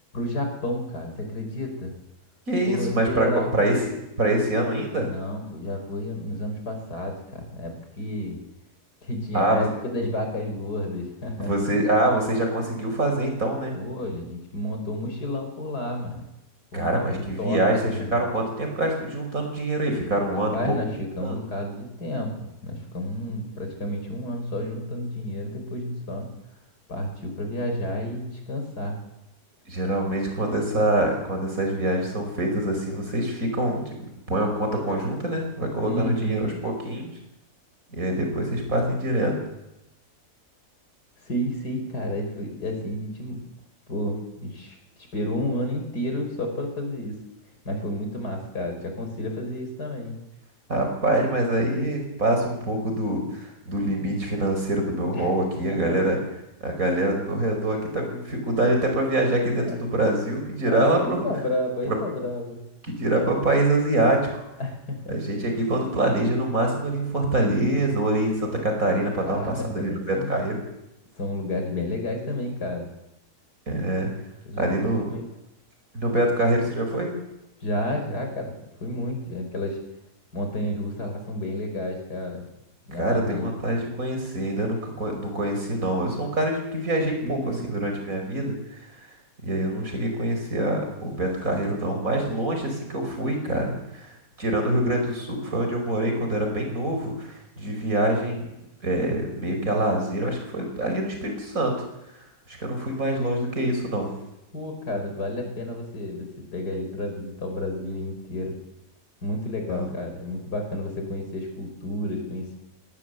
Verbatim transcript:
pro Japão, cara, você acredita? Que isso, mas Porque pra, pra, esse, pra esse ano ainda? não, eu já fui nos anos passados, cara. Na época que, que tinha a Ah, época das vacas gordas. você, ah, você já conseguiu fazer então, né? Pô, a gente montou um mochilão por lá, mano. Pô, Cara, mas que top. viagem, vocês ficaram quanto tempo gastando juntando dinheiro aí? Ficaram um ano e Rapaz, pouco nós ficamos um juntando? bocado de tempo. Nós ficamos um- praticamente um ano só juntando dinheiro, depois de só partiu para viajar e descansar. Geralmente quando, essa, quando essas viagens são feitas assim, vocês ficam, tipo, põem uma conta conjunta, né? Vai colocando Sim, dinheiro aos pouquinhos e aí depois vocês partem direto. sim, sim, cara. Aí foi assim, a gente, pô, es- esperou um ano inteiro só para fazer isso. Mas foi muito massa, cara. Te aconselho a fazer isso também. Rapaz, mas aí passa um pouco do, do limite financeiro do meu rol aqui. A galera, a galera do meu redor aqui tá com dificuldade até para viajar aqui dentro do Brasil, que dirá lá Aí tá brabo, aí tá para brabo. que dirá para país asiático. A gente aqui quando planeja no máximo ali em Fortaleza ou ali em Santa Catarina para dar uma passada ali no Beto Carreiro. São lugares bem legais também, cara. Você já Ali no, foi? no Beto Carreiro você já foi? Já, já, cara. Fui muito. Aquelas montanhas russas lá são bem legais, cara. Dá Cara, eu tenho vontade. vontade de conhecer, ainda nunca co- não conheci não. Eu sou um cara de que viajei pouco assim durante a minha vida, e aí eu não cheguei a conhecer a- o Beto Carreiro não. O mais longe assim que eu fui, cara, tirando o Rio Grande do Sul, que foi onde eu morei quando era bem novo, de viagem é, meio que a lazer, eu acho que foi ali no Espírito Santo. Acho que eu não fui mais longe do que isso não. Pô, cara, vale a pena você, você pegar ele pra visitar o Brasil inteiro. Muito legal, Não. cara. Muito bacana você conhecer as culturas, conhecer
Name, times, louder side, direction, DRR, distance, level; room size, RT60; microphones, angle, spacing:
voice 1, 0.1-2.0 2.7-3.5 4.9-8.4 9.0-11.5 13.7-16.2 16.7-18.2 20.3-26.3 26.9-29.0 35.9-36.6 41.2-43.4 43.9-47.2 47.7-50.2 55.1-55.3 55.7-56.0 59.4-59.8 60.7-62.6 64.6-65.1 69.3-70.4 71.1-72.9 74.5-75.2 77.6-78.5 78.8-79.8 80.3-82.4 82.9-83.5 87.2-87.8 104.5-108.6 109.2-112.6, left 1 dB, 80° left, 4 dB, 5.6 m, -31 dB
voice 2, 2.5-3.8 4.2-5.1 9.3-9.7 11.4-13.7 16.7-17.8 18.1-20.8 21.2-21.4 29.7-33.9 34.3-37.1 37.9-39.3 50.7-56.2 56.6-61.3 61.9-62.0 62.9-64.2 65.1-70.6 73.7-74.1 74.6-75.1 75.9-77.1 83.0-88.8 89.4-93.7 94.0-94.1 94.4-98.5 98.8-101.7 102.5-104.1 109.7-109.9, right 1 dB, 55° right, 3 dB, 5.6 m, -25 dB
19.5 x 19.0 x 8.1 m, 0.88 s
omnidirectional pair, 1.7 m